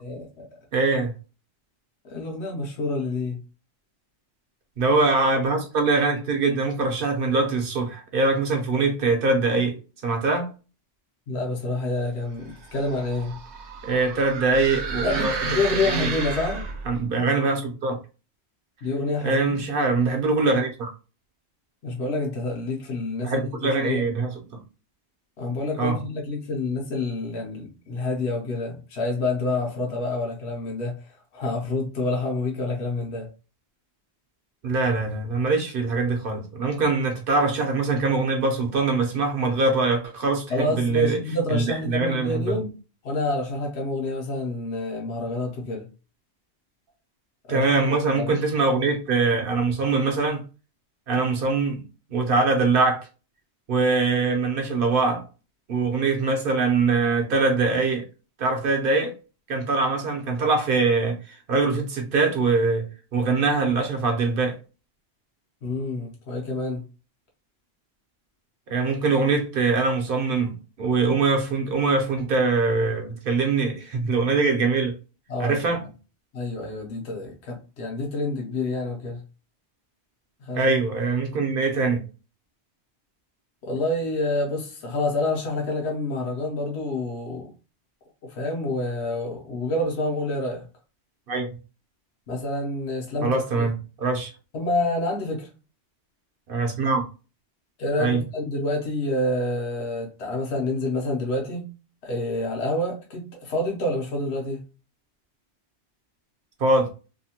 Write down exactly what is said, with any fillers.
ايه الأغنية المشهورة اللي ليه. ده هو بهاء سلطان ليه اغاني كتير جدا، ممكن ارشحك من دلوقتي للصبح. ايه رايك مثلا في اغنيه ثلاث دقايق، سمعتها؟ لا بصراحة هي كان بتتكلم عن إيه؟ إيه ثلاث دقايق، وفي لا، دي أغنية حزينة صح؟ عن- اغاني بهاء سلطان. دي أغنية إيه حزينة. مش عارف، بحب له كل اغانيه بصراحه. مش بقولك أنت ليك في الناس بحب كل الهادية اغاني شوية. بهاء سلطان. أنا بقولك كنت اه. شكلك ليك في الناس ال... يعني الهادية وكده، مش عايز بقى أنت بقى عفرطة بقى ولا كلام من ده. عفروت ولا حمو بيكا ولا كلام من ده. لا لا لا، انا ماليش في الحاجات دي خالص. انا ممكن انت تعرف ارشح لك مثلا كام اغنيه بهاء سلطان، لما تسمعهم ما تغير رايك خالص وتحب خلاص ال- ماشي، أنت ال- ترشح لي كام الاغاني اللي أغنية انا بحبها. ليهم وأنا أرشح لك كام أغنية مثلا مهرجانات وكده. أرشح تمام، مثلا لك. ممكن تسمع اغنيه آه، انا مصمم مثلا. انا مصمم، وتعالى ادلعك، وملناش الا بعض، واغنيه مثلا ثلاث دقايق. تعرف ثلاث دقايق كان طالع مثلا، كان طالع في راجل وست ستات و- وغناها لاشرف عبد الباقي. امم وإيه كمان؟ يعني ممكن اغنيه انا مصمم، وقوم يقف وانت قوم يقف وانت بتكلمني. الاغنيه دي كانت جميله. اه. عارفها؟ ايوه ايوه، دي ت- كانت يعني دي ترند كبير يعني وكده. خد. ايوه. يعني ممكن ايه تاني؟ والله آه، بص خلاص انا ارشح لك انا كام مهرجان برضو و- وفاهم و... وجرب اسمعهم وقول لي ايه رايك. ايوه. مثلا اسلام خلاص كابونجا. تمام، رش. طب ما انا عندي فكره. اسمعه. ايه رايك ايوه. مثلا دلوقتي آه، تعالى مثلا ننزل مثلا دلوقتي آه، على القهوه. اكيد فاضي انت ولا مش فاضي دلوقتي؟ فاضي.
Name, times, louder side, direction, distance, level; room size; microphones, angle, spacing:
voice 1, 0.0-0.5 2.0-3.4 11.3-13.3 15.0-16.7 18.8-19.6 21.8-24.0 25.4-33.3 40.5-42.7 43.0-45.9 47.5-48.3 65.6-66.9 75.3-75.8 76.3-79.2 80.4-80.6 83.6-87.5 88.2-90.6 92.3-93.7 94.5-95.5 97.8-101.6 102.0-104.6, left 2 dB, 75° left, 1.0 m, -28 dB
voice 2, 0.7-1.1 4.8-9.8 10.0-10.5 13.8-15.6 15.9-16.1 16.9-18.0 19.2-20.9 23.2-24.6 25.8-26.0 34.6-41.2 41.5-42.6 47.5-50.4 51.1-51.8 52.1-53.1 53.7-55.2 55.7-58.1 58.4-59.1 59.5-64.6 68.7-75.0 75.4-75.8 80.5-82.0 91.3-91.5 93.2-94.3 96.5-97.0 98.0-98.2 106.6-106.9, right 3 dB, 60° right, 0.8 m, -23 dB
sound 1, 12.5-17.0, right 4 dB, 90° right, 0.9 m, -32 dB
2.7 x 2.1 x 2.8 m
omnidirectional pair, 1.1 m